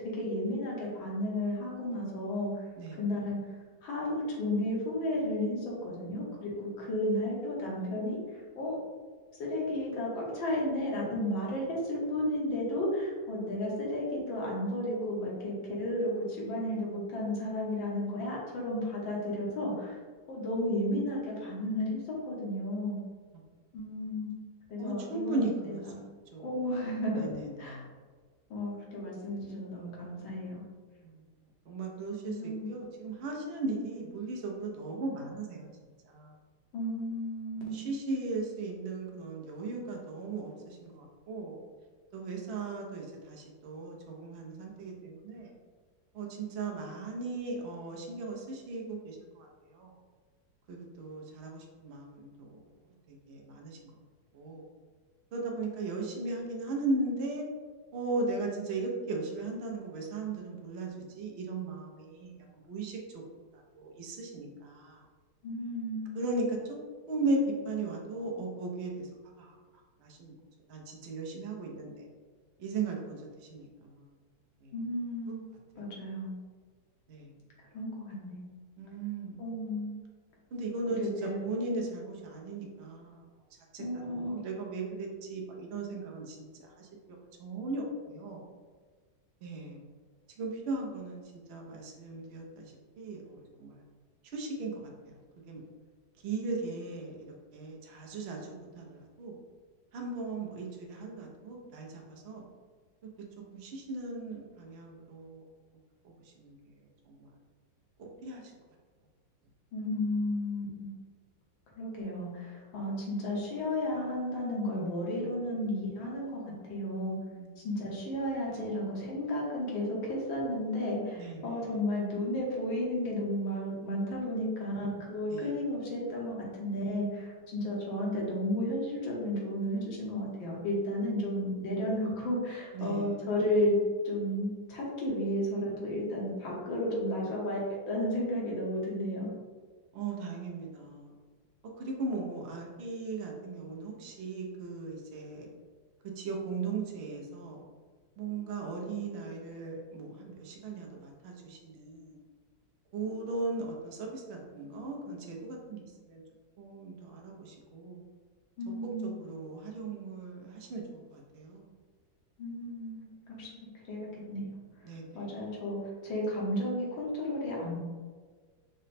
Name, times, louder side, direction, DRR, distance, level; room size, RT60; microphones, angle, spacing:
voice 1, 0.0-2.6 3.0-3.4 3.8-8.8 9.4-20.0 20.3-23.0 23.7-24.3 24.7-26.0 26.4-27.3 27.6-27.8 28.5-30.6 32.2-32.7 36.7-37.9 65.4-66.2 74.7-75.4 75.8-76.4 77.7-78.4 79.4-79.9 81.0-81.4 83.8-84.4 109.7-110.9 111.8-117.2 117.6-133.8 134.0-139.3 158.6-159.1 162.4-164.4 165.1-167.8, left 1 dB, 90° left, -4 dB, 1.9 m, -33 dB
voice 2, 24.8-25.8 26.3-26.6 27.2-27.9 31.0-31.2 31.7-35.7 36.0-36.3 37.7-41.6 42.1-45.5 46.1-49.9 50.7-52.7 53.3-53.8 54.3-54.7 55.3-57.4 57.9-62.4 62.7-63.2 63.5-65.0 66.1-66.8 67.1-69.1 69.4-69.6 70.0-70.3 70.7-72.0 72.6-74.1 74.6-74.7 75.3-75.4 75.8-75.9 77.1-77.3 78.8-79.4 80.5-83.2 83.7-83.8 84.2-86.9 87.4-88.4 89.4-89.8 90.4-91.2 91.5-93.8 94.3-95.1 95.5-95.6 96.2-97.2 97.5-99.4 99.9-102.4 103.5-105.4 106.0-106.6 107.1-107.3 108.2-108.5 117.3-117.5 121.2-121.8 125.3-125.5 132.7-133.2 139.9-141.1 141.8-145.5 146.0-147.6 148.2-152.2 152.9-156.2 156.6-158.0 158.8-161.7 164.8-165.3, right 3 dB, 90° right, 0 dB, 0.5 m, -37 dB
5.0 x 2.1 x 4.1 m, 1.5 s
omnidirectional pair, 2.1 m